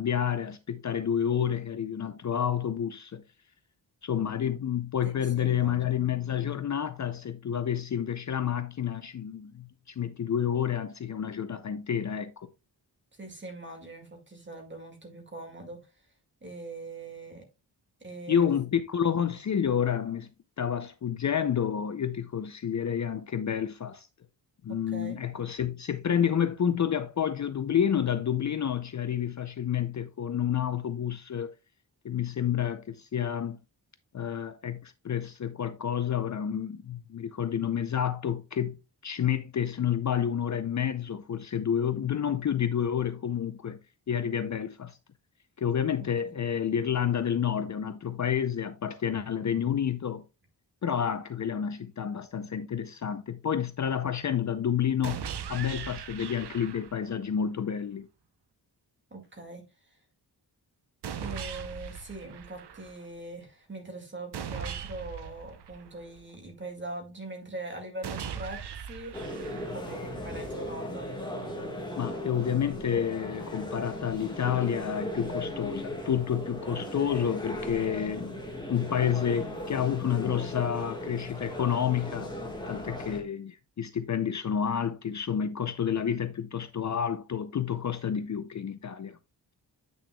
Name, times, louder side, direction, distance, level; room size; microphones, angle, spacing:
voice 1, 0.0-3.2 4.0-12.5 18.3-20.3 20.6-24.1 24.6-31.5 32.0-33.6 34.1-43.8 44.1-45.0 45.6-50.2 50.8-58.1 71.9-78.4 78.7-82.3 82.7-89.2, left 8 dB, 45° left, 0.5 m, -29 dB
voice 2, 5.0-6.0 13.2-15.8 16.4-17.4 18.0-18.5 24.7-25.2 46.2-46.3 59.1-59.7 61.2-69.1 69.7-71.1, right 2 dB, 30° right, 2.0 m, -42 dB
sound 1, 55.0-57.1 61.0-63.0 64.3-66.3 68.0-70.0, right 7 dB, 75° right, 0.8 m, -39 dB
sound 2, 69.1-83.2, left 1 dB, 10° left, 1.5 m, -37 dB
8.5 x 6.2 x 2.2 m
wide cardioid pair, 170°, 40 cm